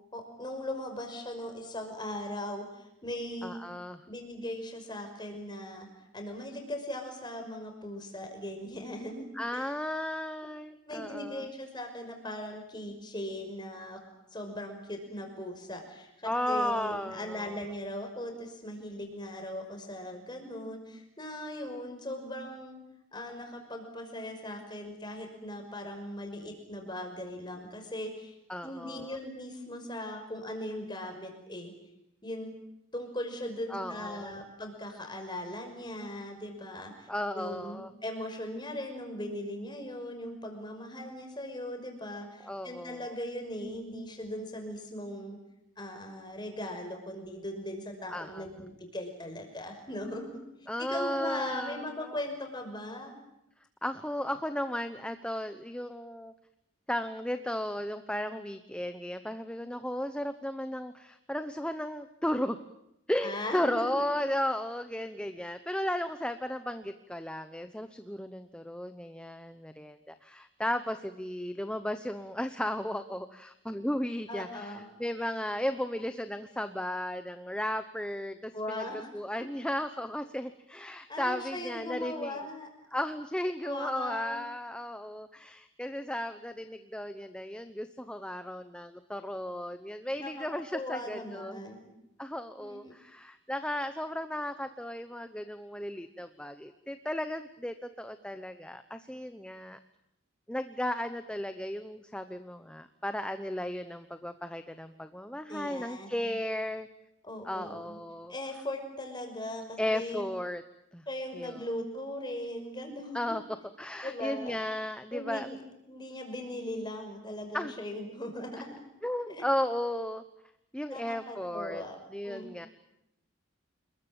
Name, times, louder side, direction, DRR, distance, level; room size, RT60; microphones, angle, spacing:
voice 1, 0.1-3.6 4.1-9.7 10.9-14.0 14.3-22.8 23.1-28.3 28.6-31.7 32.2-32.5 32.9-37.1 37.3-45.4 45.8-50.3 50.9-53.1 63.2-64.1 74.3-74.9 78.5-79.1 81.1-82.7 83.6-84.4 90.2-90.5 90.7-91.9 92.6-92.9 105.5-106.4 107.2-108.0 108.3-110.2 111.1-113.4 114.0-114.6 115.1-115.6 115.9-118.8 119.3-119.4 120.9-122.0 122.2-122.5, left 1 dB, 20° left, 4 dB, 5.8 m, -39 dB
voice 2, 3.4-4.0 9.4-11.5 16.2-17.6 28.5-29.2 33.7-34.4 37.1-37.9 42.4-43.0 48.1-48.5 50.7-52.2 53.8-56.3 56.9-62.6 63.1-78.8 79.1-82.4 82.9-91.6 92.2-99.8 100.5-106.9 107.4-108.3 109.8-110.6 110.9-111.0 111.3-111.6 113.1-113.4 113.8-115.5 117.5-117.7 119.0-120.2 120.7-121.8 122.1-122.7, left 1 dB, 5° left, 9 dB, 0.9 m, -35 dB
29.0 x 22.0 x 9.0 m, 0.84 s
head